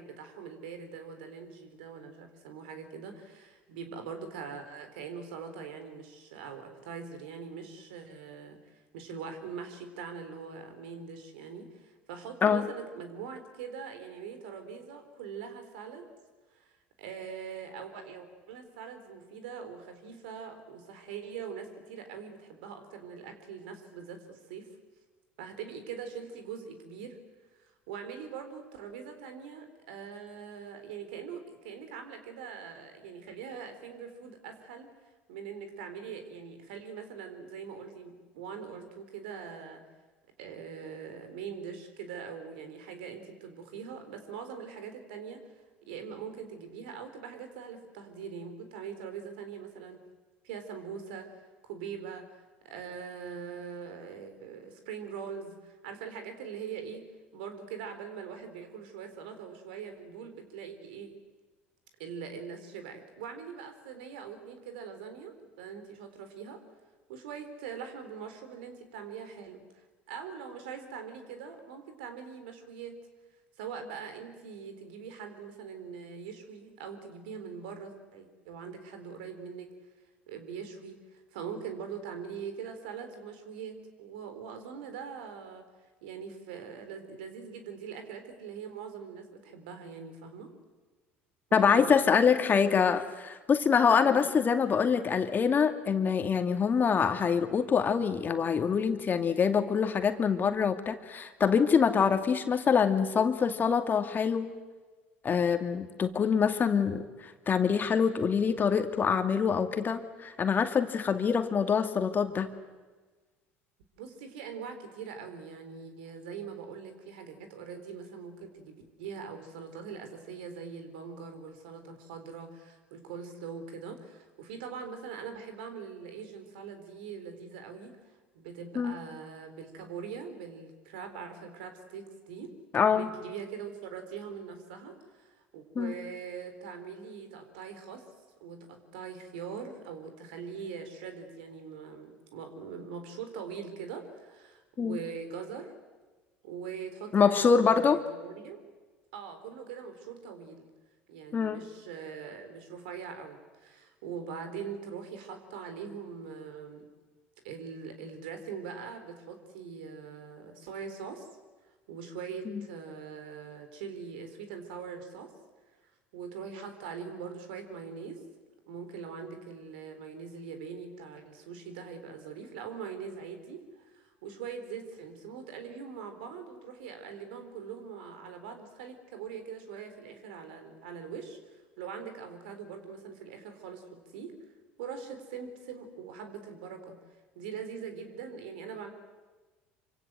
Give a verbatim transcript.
بتاعهم البارد ده، وده لينجي ده ولا مش عارف يسموه حاجه كده، بيبقى برضو ك... كانه سلطه يعني، مش او ابتايزر يعني، مش مش الوح- المحشي بتاعنا اللي هو مين ديش يعني. فحطي اه. مثلا مجموعه كده يعني، اعملي ترابيزه كلها سالادز. آه، او اولا السالادز مفيده وخفيفه وصحيه، وناس كتيره قوي بتحبها اكتر من الاكل نفسه بالذات في الصيف. فهتبقي كده شلتي جزء كبير. واعملي برضو ترابيزة تانية، آه يعني كأنه كأنك عاملة كده، يعني خليها finger food أسهل من إنك تعملي. يعني خلي مثلا زي ما قلتي one or two كده، آه main dish كده، أو يعني حاجة انتي بتطبخيها. بس معظم الحاجات التانية يا إما ممكن تجيبيها أو تبقى حاجات سهلة في التحضير. يعني ممكن تعملي ترابيزة تانية مثلا فيها سمبوسة، كوبيبة، آه سبرينج رولز. عارفة الحاجات اللي هي ايه برضو كده، عبال ما الواحد بياكل شوية سلطة وشوية من دول بتلاقي ايه ال- الناس شبعت. واعملي بقى صينية او اتنين كده لازانيا لان انتي شاطرة فيها، وشوية لحمة بالمشروم اللي انتي بتعمليها حلو. او لو مش عايزة تعملي كده ممكن تعملي مشويات، سواء بقى انتي تجيبي حد مثلا يشوي او تجيبيها من بره لو عندك حد قريب منك بيشوي. فممكن برضو تعملي كده سلطز ومشويات و... واظن ده يعني في لذ- لذيذ جدا. دي الاكلات اللي هي معظم الناس بتحبها يعني، فاهمة؟ طب عايزة أسألك حاجة. بصي، ما هو أنا بس زي ما بقولك قلقانة إن يعني هما هيلقطوا قوي أو هيقولوا لي أنت يعني جايبة كل حاجات من بره وبتاع. طب أنت ما تعرفيش مثلا صنف سلطة حلو، أم، تكوني مثلا تعمليه حلو، تقولي لي طريقته أعمله أو كده؟ أنا عارفة أنت خبيرة في موضوع السلطات ده. بصي في انواع كتيره قوي يعني، زي ما بقولك في حاجات اوريدي مثلا ممكن تجيبيها، او السلطات الاساسيه زي البنجر والسلطه الخضراء والكول سلو وكده. وفي طبعا مثلا انا بحب اعمل الايجن سالاد، دي لذيذه قوي. بتبقى مم. بالكابوريا بالكراب، عارفه الكراب ستيكس دي؟ اه. بتجيبيها كده وتفرطيها من نفسها، مم. وتعملي تقطعي خس وتقطعي خيار او تخليه شريدد يعني م- م- مبشور طويل كده، مم. وجزر، وتحطي مبشور عليه برضو؟ كابوريا. اه كله كده مبشور طويل، يعني مم. مش مش رفيع قوي. وبعدين تروحي حاطه عليهم آم، ال- الدريسنج بقى، بتحطي آه، صويا صوص وشويه مم. آه، تشيلي سويت اند ساور صوص. وتروحي حاطه عليهم برضو شويه مايونيز. ممكن لو عندك المايونيز الياباني بتاع السوشي ده هيبقى ظريف، لا او مايونيز عادي. وشويه زيت سمسم وتقلبيهم مع بعض، وتروحي قلبيهم كلهم على بعض. بس خلي الكابوريا كده شويه في الاخر على ال- على الوش. ولو عندك افوكادو برضو مثلا في الاخر خالص حطيه، ورشه سمسم وحبه البركه. دي لذيذه جدا يعني. انا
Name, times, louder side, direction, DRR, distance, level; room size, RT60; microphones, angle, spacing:
voice 1, 0.0-16.1 16.5-16.7 17.0-24.7 25.4-27.2 27.6-34.9 35.3-39.8 40.4-45.4 45.9-50.0 50.4-51.4 51.6-61.1 62.0-66.6 67.1-73.0 73.6-79.7 80.3-85.6 86.0-90.5 91.5-92.1 94.0-94.3 114.0-127.9 128.3-132.5 132.9-138.1 138.4-145.7 146.4-148.6 149.1-150.7 151.1-156.9 157.4-161.3 161.9-165.3 166.1-168.2 168.7-184.4 184.8-187.0 187.4-188.9, right 6 dB, 70° right, 8 dB, 3.9 m, -42 dB
voice 2, 91.5-104.5 105.2-107.0 107.5-112.5 128.8-128.9 132.7-133.1 135.8-135.9 144.8-145.0 147.1-148.0 151.3-151.6, left 6 dB, 35° left, 7 dB, 2.3 m, -25 dB
27.5 x 25.5 x 8.0 m, 1.3 s
figure-of-eight pair, 65°, 6 cm